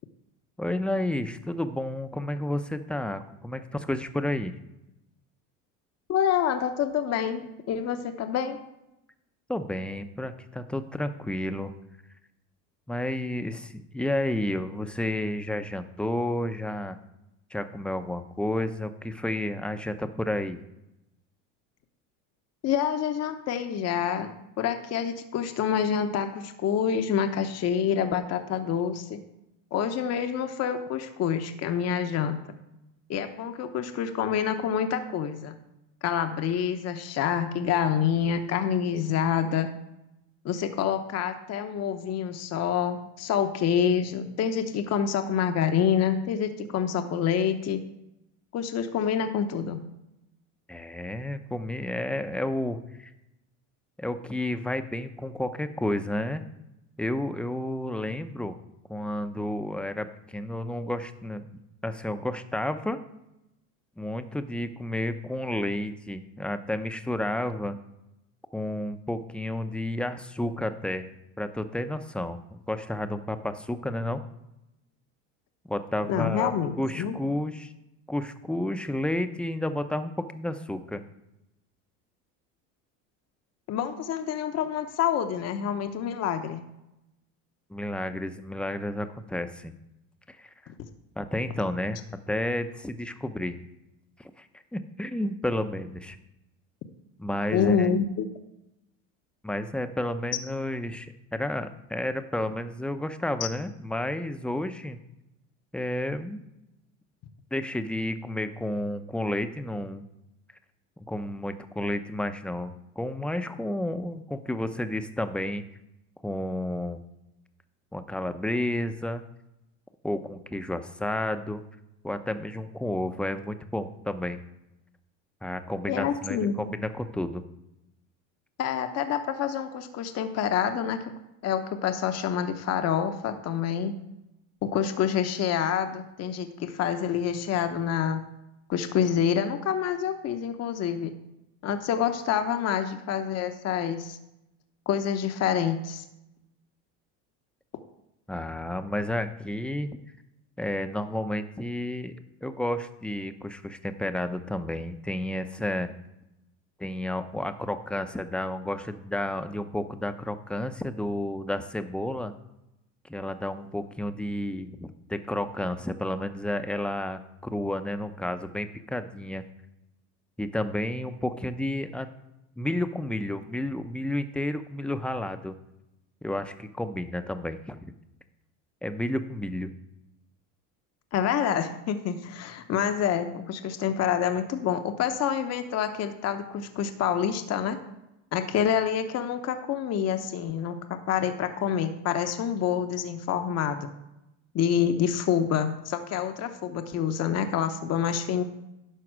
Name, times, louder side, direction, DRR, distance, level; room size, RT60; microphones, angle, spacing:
voice 1, 0.6-4.5 9.5-11.7 12.9-17.0 17.5-20.6 50.7-53.1 54.0-56.4 57.0-58.5 58.9-63.0 64.0-67.8 68.5-71.1 71.4-74.2 75.6-76.5 76.8-77.7 78.1-81.0 87.7-89.7 90.3-90.5 91.2-92.0 92.3-93.6 94.2-96.2 97.2-97.9 99.4-105.0 105.7-106.4 107.5-110.0 111.1-115.6 116.2-117.0 117.9-119.2 120.0-121.6 122.0-124.4 125.4-127.4 148.3-150.0 150.6-152.1 152.4-155.9 156.8-162.3 163.1-169.4 170.4-172.1 172.6-175.5 176.2-177.9 178.8-179.7, left 1 dB, 5° left, 9 dB, 0.6 m, -31 dB
voice 2, 6.1-8.6 22.6-29.2 29.7-32.4 33.1-35.6 36.0-39.7 40.4-47.8 48.5-49.8 76.1-77.2 83.7-86.6 97.5-98.3 125.9-126.5 128.6-131.0 131.4-133.9 134.6-138.2 138.7-141.1 141.6-144.2 144.9-146.0 181.1-187.8 188.3-193.9 194.5-198.4, left 8 dB, 45° left, 8 dB, 0.9 m, -27 dB
11.0 x 4.2 x 6.2 m, 0.89 s
supercardioid pair, 100°, 37 cm